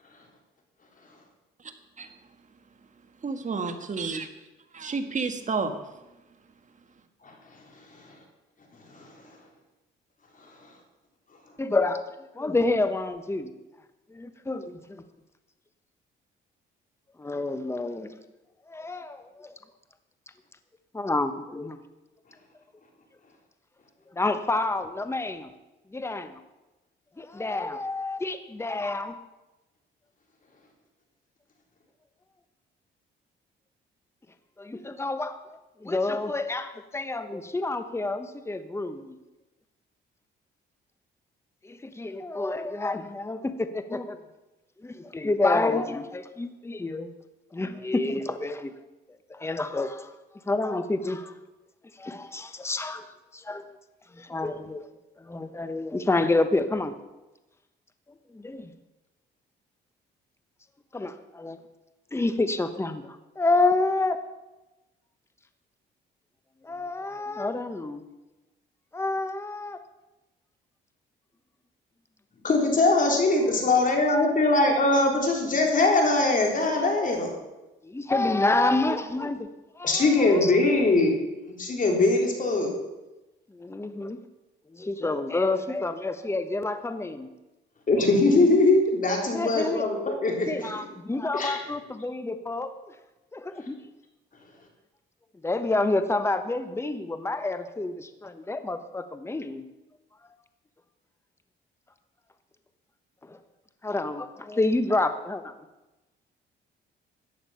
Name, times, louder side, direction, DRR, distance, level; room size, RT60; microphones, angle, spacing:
voice 1, 3.2-4.3 4.7-5.8, right 4 dB, 40° right, 7 dB, 1.6 m, -30 dB
voice 2, 11.6-12.0 12.4-13.5 14.1-15.0 17.2-18.2 18.7-19.6 20.9-21.8 24.1-25.5 25.9-26.4 27.2-29.2 34.6-39.2 41.6-44.2 44.8-47.1 47.5-48.7 49.3-50.1 50.5-51.4 52.0-53.1 53.3-53.6 54.1-54.9 55.2-56.9 58.3-58.7 60.9-61.6 62.1-64.2 66.6-68.0 68.9-69.8 73.4-74.0 77.8-79.5 79.7-80.5 83.5-84.2 84.7-87.3 89.3-89.9 90.4-93.0 93.3-93.8 95.4-99.6 103.2-103.4 103.8-105.5, left 2 dB, 15° left, 10 dB, 1.0 m, -28 dB
voice 3, 72.4-77.3 79.8-81.2 81.6-82.7 87.9-90.5 91.3-91.6, left 2 dB, 40° left, 2 dB, 3.6 m, -21 dB
14.5 x 9.6 x 5.7 m, 1.0 s
cardioid pair, 90°, 20 cm